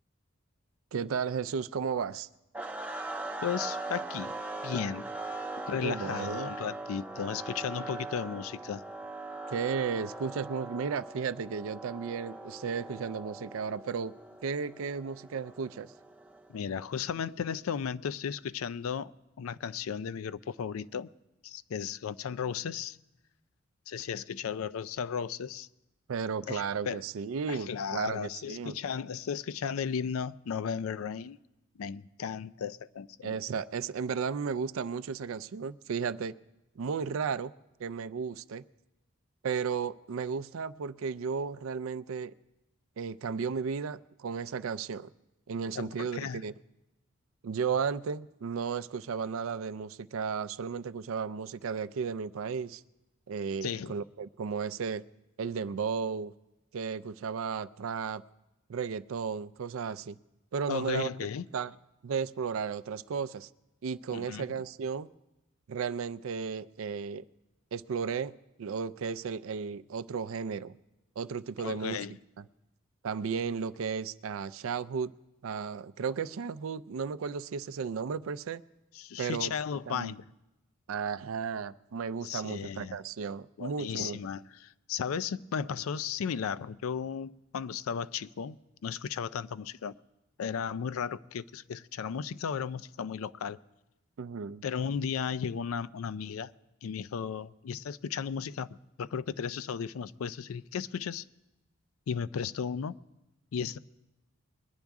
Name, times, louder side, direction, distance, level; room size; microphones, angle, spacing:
voice 1, 0.9-2.3 5.8-6.5 9.5-14.1 14.4-15.9 26.1-28.8 33.2-36.3 36.8-37.5 37.8-38.6 39.4-42.3 43.0-45.1 45.5-46.5 47.4-52.8 53.3-55.0 55.4-56.3 56.7-58.2 58.7-60.2 60.5-61.1 61.5-61.7 62.0-63.5 63.8-65.1 65.7-67.2 67.7-70.7 71.2-72.0 72.4-72.5 73.0-75.1 75.4-78.6 79.2-79.5 79.9-80.1 80.9-84.2 94.2-94.6, right 6 dB, 80° right, 0.4 m, -34 dB
g-sharp-powerchord, 2.5-16.6, right 2 dB, 5° right, 0.4 m, -41 dB
voice 2, 3.4-4.3 4.6-5.1 5.7-8.8 16.5-19.1 19.4-21.1 21.4-23.0 23.9-25.7 26.5-27.0 27.5-31.4 31.8-33.4 45.7-46.4 53.6-54.0 60.7-61.5 64.1-64.5 71.6-72.2 78.9-80.3 82.2-83.0 83.6-88.6 88.8-90.0 90.4-93.6 94.6-96.5 96.8-101.2 102.1-102.9 103.5-103.8, left 7 dB, 90° left, 0.4 m, -35 dB
21.5 x 10.0 x 3.6 m
head